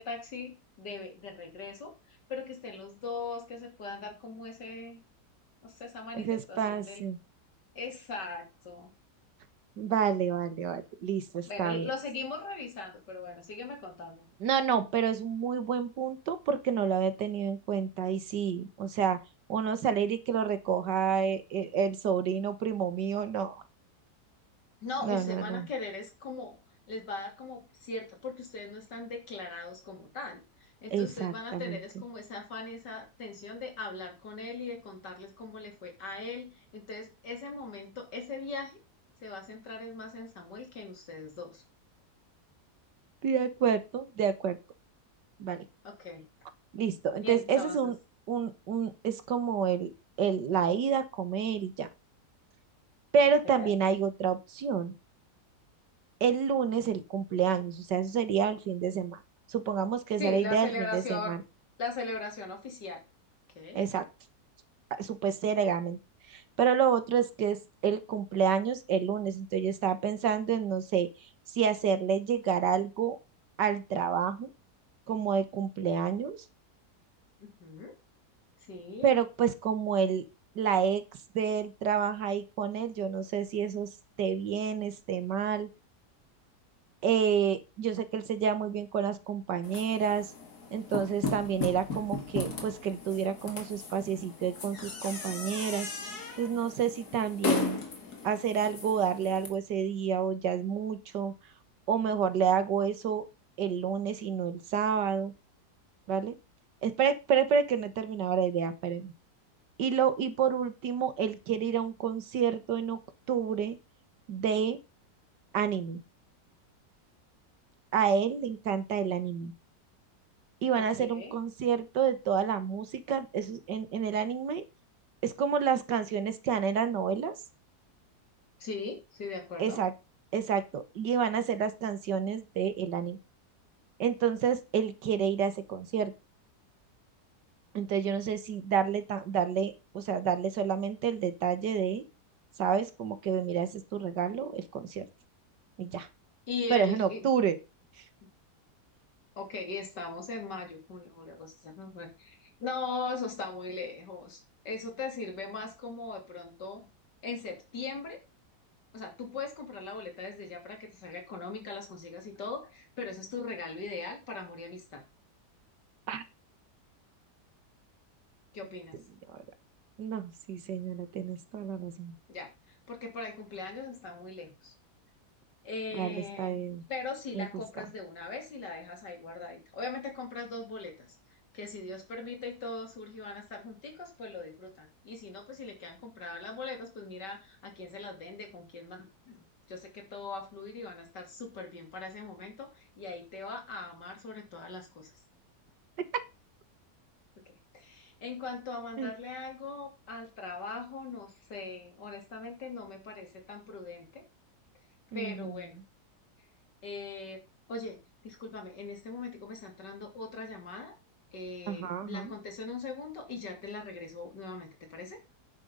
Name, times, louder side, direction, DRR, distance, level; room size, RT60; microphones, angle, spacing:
voice 1, 0.0-5.0 5.6-7.1 7.8-8.9 11.5-14.3 24.8-26.6 26.9-38.8 39.2-41.6 45.8-46.2 47.2-47.9 53.4-53.7 60.2-61.3 61.8-63.0 63.6-63.8 77.4-77.9 78.7-79.1 120.8-121.3 128.6-129.8 146.5-147.3 149.4-154.4 154.7-156.9 157.2-158.2 158.9-165.0 168.5-169.0 172.3-174.7 175.6-176.6 176.9-181.1 181.5-195.1 197.5-204.2 205.1-205.8 206.8-207.4 207.7-208.0 208.2-210.9 211.3-215.2, left 3 dB, 80° left, 4 dB, 3.4 m, -40 dB
voice 2, 6.1-7.2 9.8-11.9 14.4-19.2 19.5-23.6 25.0-25.7 30.9-31.8 43.2-44.6 45.4-45.6 46.7-48.0 48.3-49.9 50.2-51.9 53.1-55.0 56.2-59.2 59.5-61.4 63.8-64.0 64.9-66.0 66.3-71.1 71.5-73.2 73.6-74.5 75.1-76.4 79.0-80.3 80.6-81.0 81.3-83.9 84.2-85.7 87.0-90.3 90.7-95.9 96.4-97.8 98.2-101.3 101.9-103.3 103.6-105.3 106.1-106.3 106.8-109.1 109.8-113.0 113.3-113.8 114.3-114.8 115.5-116.0 117.9-119.5 120.6-124.6 125.2-127.4 129.6-129.9 130.3-133.2 134.0-136.1 137.7-142.0 142.6-145.1 145.8-146.1 146.7-147.6 166.1-166.2 170.0-172.2 175.9-176.8 177.3-177.5 196.1-196.2 199.0-199.1 205.1-205.6 211.7-212.3, right 7 dB, 85° right, 12 dB, 1.9 m, -29 dB
sound 1, 89.6-99.5, left 4 dB, 65° left, 2.6 m, -36 dB
9.9 x 7.3 x 5.4 m, 0.28 s
omnidirectional pair, 1.8 m